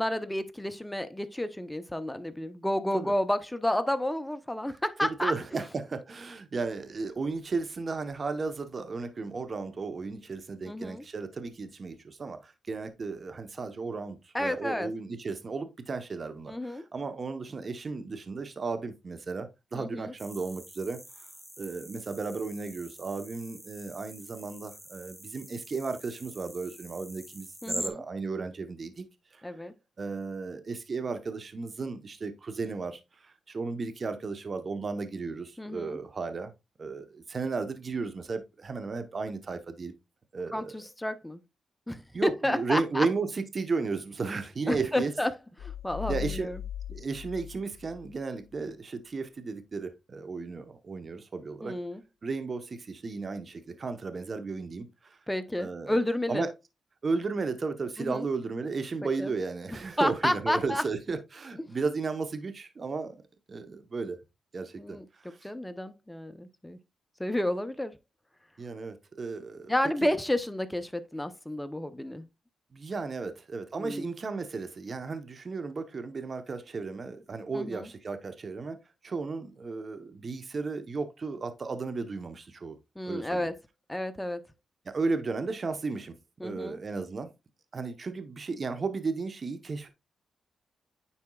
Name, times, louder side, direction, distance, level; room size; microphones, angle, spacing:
voice 1, 0.0-5.3 10.7-11.0 14.3-14.9 16.5-16.8 19.7-20.1 27.6-28.0 29.4-29.7 35.6-36.0 40.5-41.4 41.9-43.1 44.7-45.3 45.6-46.6 51.6-52.0 55.3-56.5 58.0-58.3 59.2-59.3 60.0-60.8 64.8-66.8 67.2-67.9 69.7-72.3 73.8-74.1 77.5-77.9 83.0-83.5 83.9-84.4 86.4-86.8, left 1 dB, 10° left, 0.8 m, -31 dB
voice 2, 5.0-21.3 21.6-29.0 29.3-29.4 30.0-36.5 36.8-39.9 40.3-40.7 42.1-45.1 46.1-46.5 46.9-51.7 52.2-55.2 55.6-56.0 56.3-56.5 57.0-63.2 63.5-64.2 64.5-65.5 68.6-69.7 70.0-70.1 72.7-78.8 79.0-82.8 83.1-83.5 84.9-87.3 87.7-89.9, right 4 dB, 45° right, 0.9 m, -34 dB
sound 1, 20.2-27.9, right 1 dB, 10° right, 1.4 m, -44 dB
sound 2, 45.6-48.2, left 10 dB, 90° left, 0.8 m, -39 dB
9.7 x 4.3 x 2.3 m
cardioid pair, 65°, 0 cm